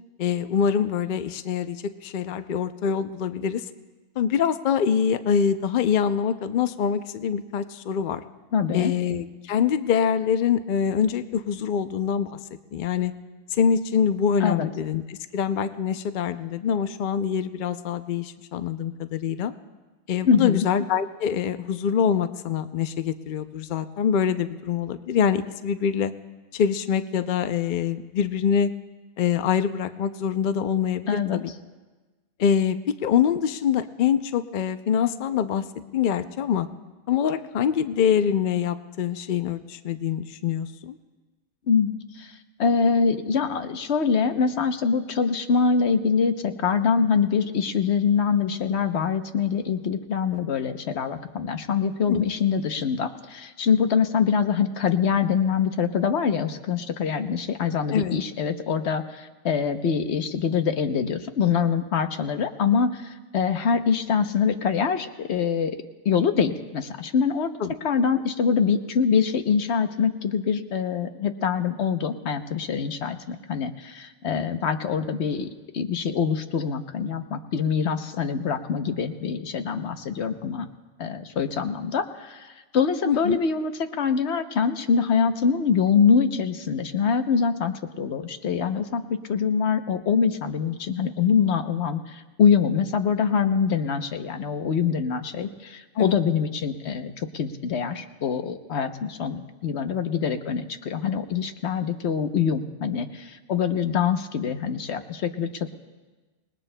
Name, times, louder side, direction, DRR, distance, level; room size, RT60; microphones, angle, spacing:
voice 1, 0.2-3.6 4.2-8.2 8.7-12.4 12.7-13.1 13.5-19.5 20.1-26.1 26.5-28.7 29.2-31.5 32.4-35.7 35.9-36.7 37.1-41.0 52.1-52.2 57.9-58.2 67.6-67.7 83.1-83.4 96.0-96.1, left 7 dB, 75° left, 11 dB, 0.4 m, -24 dB
voice 2, 8.5-8.9 14.4-14.7 20.3-20.7 31.1-31.4 41.7-41.9 42.2-42.3 42.6-65.8 66.0-67.5 67.8-75.5 75.7-80.7 81.0-105.7, left 6 dB, 55° left, 8 dB, 1.0 m, -24 dB
27.0 x 20.0 x 2.2 m, 1.2 s
omnidirectional pair, 1.5 m